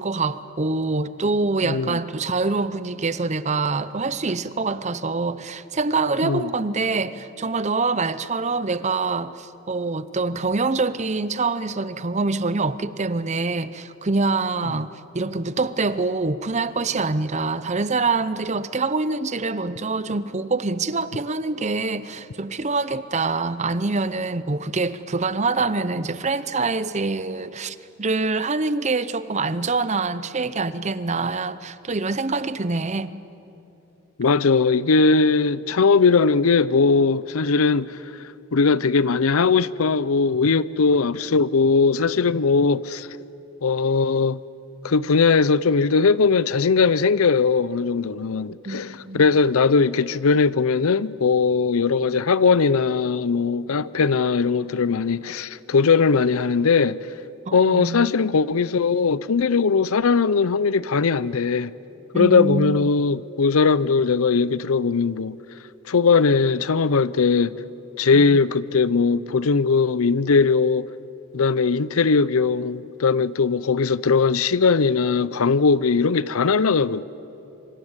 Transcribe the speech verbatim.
것 같고 또 약간 또 음. 자유로운 분위기에서 내가 또 할 수 있을 것 같아서 생각을 해 본 음. 건데 정말 너와 말처럼 내가 어 어떤 경영적인 차원에서는 경험이 전혀 없기 때문에 그냥 음. 이렇게 무턱대고 오픈할 것이 아니라 다른 사람들이 어떻게 하고 있는지를 먼저 좀 보고 벤치마킹하는 게 좀 필요하겠다. 아니면은 뭐 그게 불가능하다면은 이제 프랜차이즈를 하는 게 조금 안전한 트랙이 아니겠나 또 이런 생각이 드네. 맞아. 이게 창업이라는 게 뭐 사실은 우리가 되게 많이 하고 싶어 하고 의욕도 앞서고 사실은 뭐, 어, 그 분야에서 좀 일도 해보면 자신감이 생겨요. 어느 정도는. 그래서 나도 이렇게 주변에 보면은 뭐 여러 가지 학원이나 뭐 카페나 이런 것들을 많이 도전을 많이 하는데 어, 사실은 거기서 통계적으로 살아남는 확률이 반이 안 돼. 그러다 보면은 음, 그 사람들 내가 얘기 들어보면 뭐 초반에 창업할 때 제일 그때 뭐 보증금, 임대료, 그다음에 인테리어 비용, 그다음에 또 뭐 거기서 들어간 시간이나 광고비 이런 게 다 날라가거든.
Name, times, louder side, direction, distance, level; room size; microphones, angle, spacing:
voice 1, 0.0-14.9 15.1-33.1 48.7-49.2 57.5-58.1 62.1-62.9 68.1-68.4, right 3 dB, 30° right, 0.7 m, -25 dB
voice 2, 1.6-2.0 6.2-6.5 34.2-37.9 38.5-43.1 43.6-44.4 44.8-57.0 57.5-61.7 62.1-65.4 65.9-67.6 68.0-70.9 71.3-77.0, left 4 dB, 80° left, 0.6 m, -19 dB
26.0 x 25.5 x 8.1 m
head